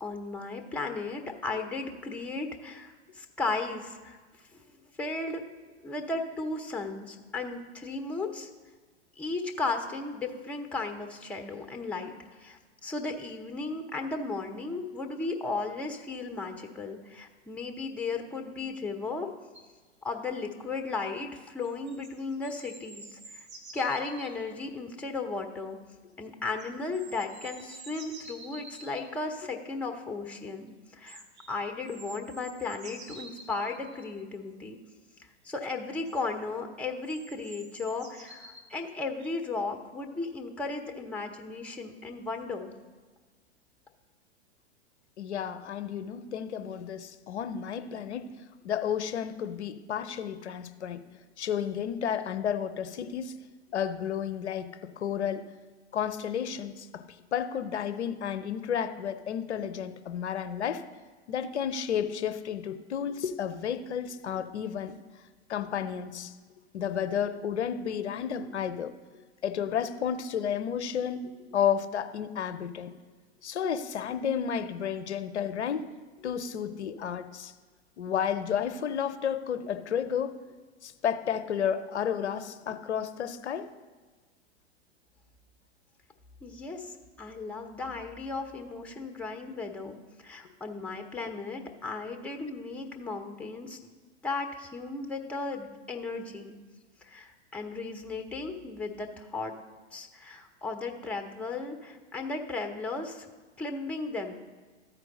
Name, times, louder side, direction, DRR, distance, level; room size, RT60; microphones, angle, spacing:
voice 1, 0.0-4.2 4.5-4.6 5.0-5.4 5.8-8.5 9.2-19.3 20.0-23.5 23.7-25.8 26.2-34.8 35.4-42.7 86.4-93.8 94.2-96.6 97.0-99.5 99.9-103.3 103.6-104.3, left 3 dB, 5° left, 5 dB, 0.5 m, -35 dB
sound 1, 19.5-19.7 21.6-24.3 26.6-29.0 31.1-31.5 31.9-34.0 35.6-35.7 36.1-36.2 37.0-38.7 39.2-39.3, right 2 dB, 70° right, 1.4 m, -48 dB
voice 2, 45.2-48.3 48.6-51.0 51.4-53.4 53.7-54.7 55.0-55.4 55.9-57.0 57.3-60.8 61.3-64.9 65.5-66.3 66.7-73.0 73.4-75.9 76.2-77.5 78.0-80.4 80.8-83.7, left 8 dB, 75° left, 11 dB, 0.6 m, -32 dB
13.5 x 4.5 x 3.9 m, 1.4 s
figure-of-eight pair, 100°, 34 cm